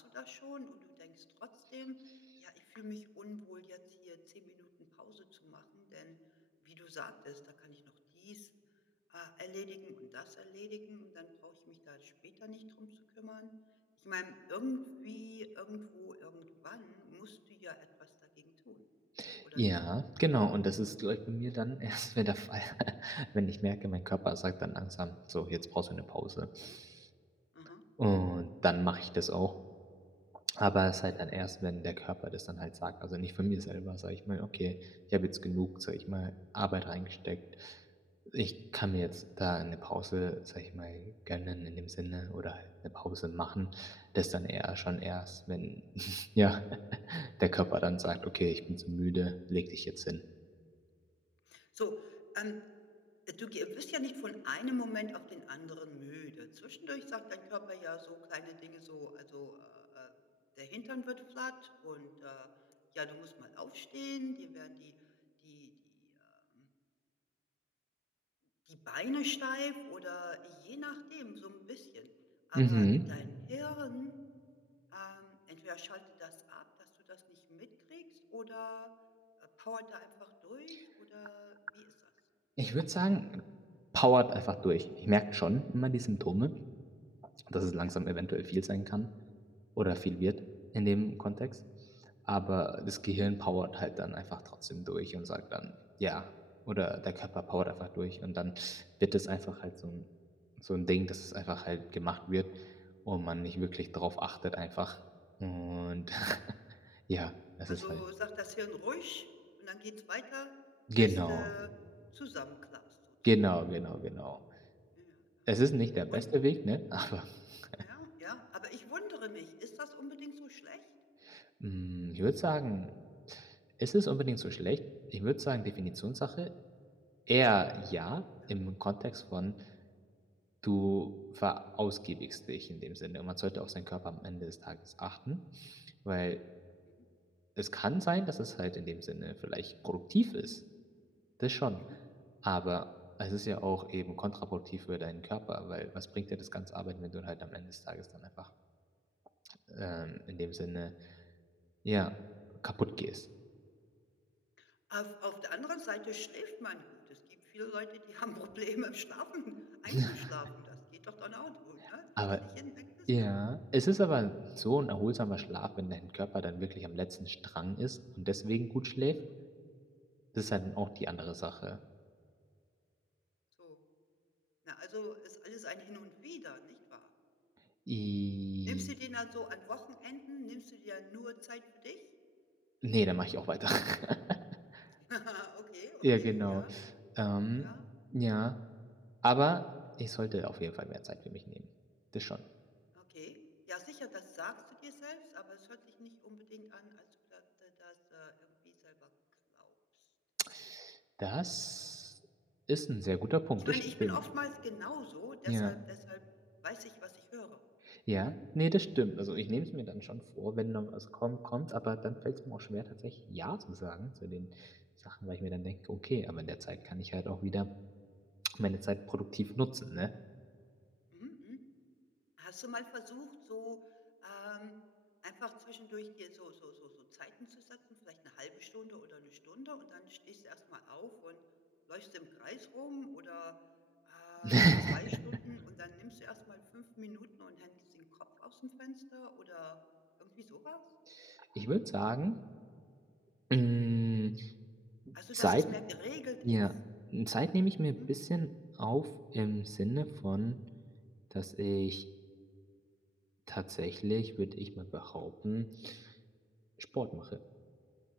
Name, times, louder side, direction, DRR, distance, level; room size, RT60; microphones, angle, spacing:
voice 1, 0.0-2.0 2.4-4.7 5.0-6.2 6.6-7.8 8.1-8.5 9.1-12.9 13.2-13.5 14.0-18.1 18.4-18.8 19.4-19.6 27.5-27.8 31.1-31.2 51.5-52.6 53.3-60.1 60.6-61.5 61.8-62.5 62.9-64.9 65.4-65.7 66.5-66.7 68.7-72.1 72.5-74.1 74.9-76.6 77.1-78.0 78.3-78.9 79.4-81.8 86.0-86.1 87.8-88.0 93.2-93.3 106.0-106.2 107.7-109.3 109.6-110.5 111.0-111.7 112.1-112.8 115.0-115.5 116.1-116.2 117.8-120.8 128.4-128.6 141.9-142.0 154.6-157.2 157.5-159.5 159.8-160.8 161.0-162.1 162.4-163.1 165.4-165.5 170.4-170.5 173.6-173.8 174.7-177.1 178.6-182.0 185.1-186.7 187.6-187.8 192.9-193.4 193.7-197.0 197.3-199.1 199.6-199.7 203.6-206.2 206.6-207.5 208.2-208.4 221.1-221.6 222.4-223.8 224.2-224.7 225.2-227.3 227.7-227.8 228.0-231.4 231.9-233.5 234.1-234.6 234.9-238.1 238.4-239.8 240.2-240.8 245.1-246.4 248.0-248.1, left 4 dB, 75° left, 10 dB, 0.7 m, -45 dB
voice 2, 19.2-27.1 28.0-29.5 30.5-37.8 38.3-42.7 42.9-46.6 47.1-50.2 72.5-73.0 80.7-80.8 82.6-83.4 83.9-86.5 87.5-89.1 89.8-90.4 90.7-91.6 92.3-95.7 96.0-96.3 96.7-100.1 100.6-102.7 103.1-105.0 105.4-106.4 107.1-107.3 107.6-108.0 110.9-111.5 113.2-114.4 115.5-117.7 121.3-122.9 123.3-124.8 125.1-126.5 127.3-129.7 130.6-136.4 137.6-140.6 141.4-141.8 142.4-142.9 143.2-148.1 148.4-148.5 149.7-151.2 151.8-152.1 152.6-153.3 159.9-160.3 162.2-162.4 163.1-169.2 170.3-171.8 177.9-178.9 182.8-184.4 184.7-184.9 186.0-187.7 188.1-188.6 189.2-189.6 190.0-191.5 192.1-192.4 200.5-202.1 202.7-204.2 205.5-205.7 207.9-214.8 215.0-217.7 218.4-220.1 234.4-235.2 241.1-242.4 243.5-244.5 245.1-245.7 246.4-246.7 247.1-248.5 248.8-250.6 251.3-252.0 253.5-256.1 256.9-257.4, right 2 dB, 20° right, 12 dB, 0.3 m, -34 dB
16.5 x 8.5 x 9.2 m, 2.4 s
head